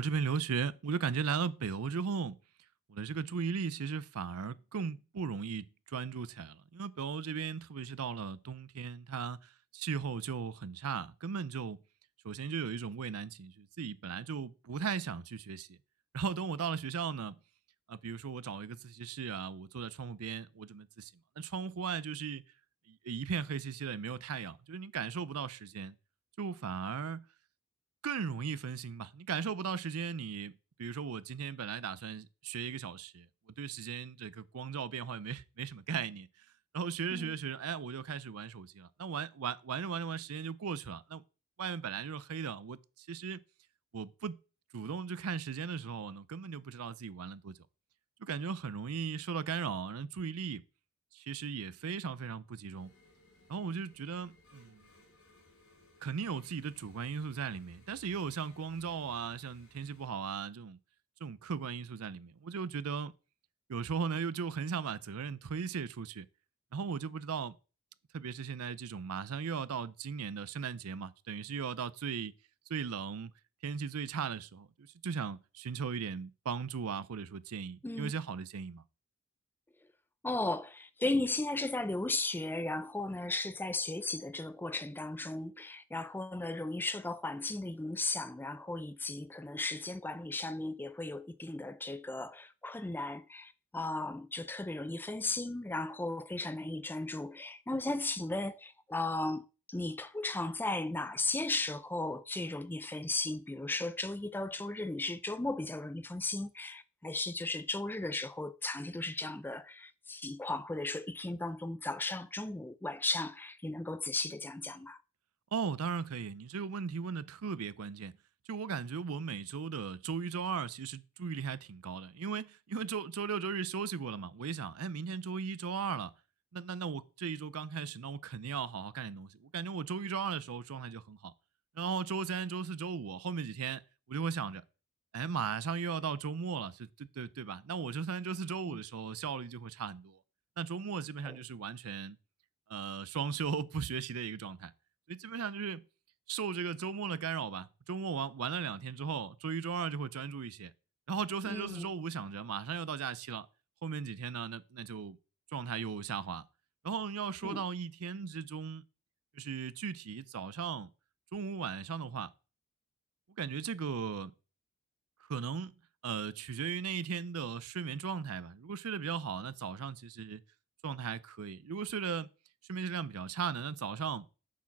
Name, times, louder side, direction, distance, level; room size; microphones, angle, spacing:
voice 1, 0.0-2.4 2.9-11.8 12.2-15.8 16.1-17.4 17.9-22.4 22.9-25.9 26.4-27.2 28.0-30.5 30.8-33.3 33.6-36.3 36.7-41.2 41.6-43.4 43.9-44.4 44.7-47.6 48.2-50.6 51.1-52.9 53.5-54.8 56.0-60.8 61.2-63.1 63.7-66.3 66.7-67.6 68.1-72.3 72.7-73.3 73.6-78.8 115.5-118.1 118.5-126.1 126.5-131.3 131.8-133.8 134.1-134.6 135.1-140.2 140.6-142.2 142.7-144.7 145.1-145.8 146.3-150.7 151.1-153.5 153.8-155.2 155.5-156.4 156.8-158.8 159.3-160.9 161.3-162.3 163.4-164.3 165.3-165.7 166.0-170.4 170.8-172.3 172.7-174.3, right 6 dB, 85° right, 0.5 m, -37 dB
sound 1, 52.7-60.1, left 1 dB, 65° left, 3.0 m, -62 dB
voice 2, 77.8-78.1 80.2-115.0 138.7-138.8 141.2-141.4 151.5-151.9 157.4-157.6, left 2 dB, 10° left, 0.4 m, -36 dB
7.2 x 4.9 x 5.9 m
head